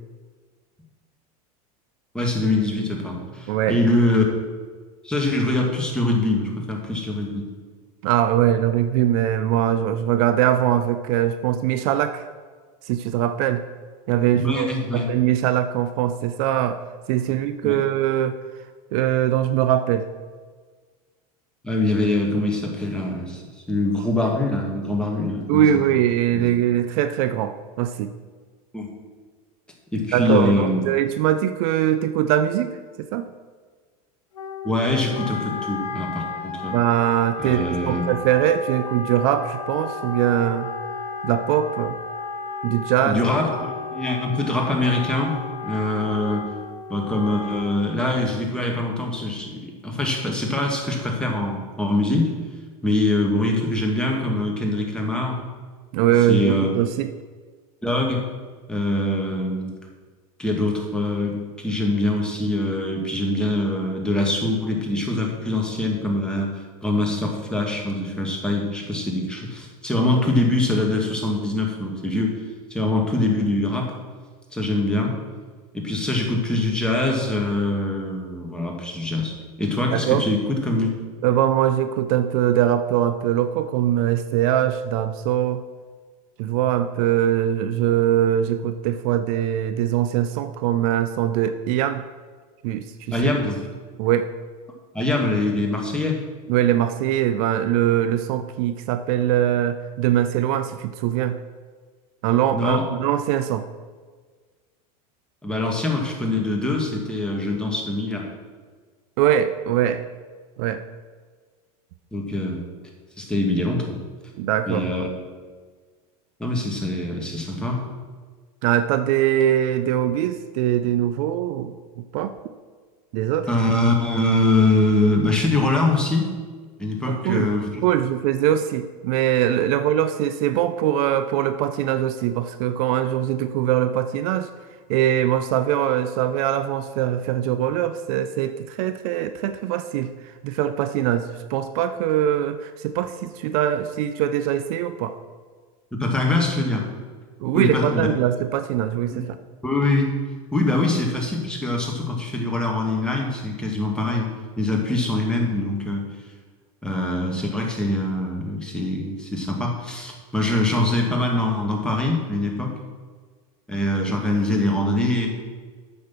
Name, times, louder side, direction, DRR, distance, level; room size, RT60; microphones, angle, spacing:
voice 1, 2.1-4.2 5.0-7.5 14.3-15.1 17.6-17.8 21.6-23.4 23.7-25.7 26.3-26.5 28.7-29.0 29.9-30.9 34.6-36.8 37.4-38.0 43.0-46.5 46.9-52.3 52.8-55.4 56.3-56.7 57.8-58.2 58.7-59.7 60.4-72.3 72.7-73.9 74.5-75.2 75.7-80.9 93.1-93.6 94.9-96.2 102.5-102.8 105.4-108.3 112.1-112.6 113.2-114.0 114.6-115.1 116.4-117.8 123.5-126.3 126.8-127.8 145.9-146.9 147.5-148.1 149.1-149.2 149.6-150.1 150.5-154.3 154.6-156.1 156.8-162.7 163.7-165.3, left 2 dB, 5° left, 0 dB, 2.2 m, -23 dB
voice 2, 3.5-3.8 8.0-12.2 12.9-13.6 14.1-14.7 14.9-16.8 17.1-18.4 18.9-20.1 25.5-28.1 30.1-33.3 36.7-40.7 41.2-41.9 42.6-43.2 55.9-57.1 79.9-80.2 81.2-85.6 86.4-92.0 92.6-93.2 94.0-94.3 96.5-101.4 102.2-103.7 109.2-110.0 110.6-110.8 114.4-115.0 118.6-121.7 122.1-122.3 123.1-123.5 127.1-127.5 127.8-134.5 134.9-145.2 147.4-149.3 164.0-164.1, right 11 dB, 65° right, 11 dB, 0.6 m, -22 dB
Wind instrument woodwind instrument, 34.3-48.4, left 4 dB, 90° left, 1.1 m, -33 dB
8.6 x 6.4 x 6.1 m, 1.5 s
hypercardioid pair, 95°, 20 cm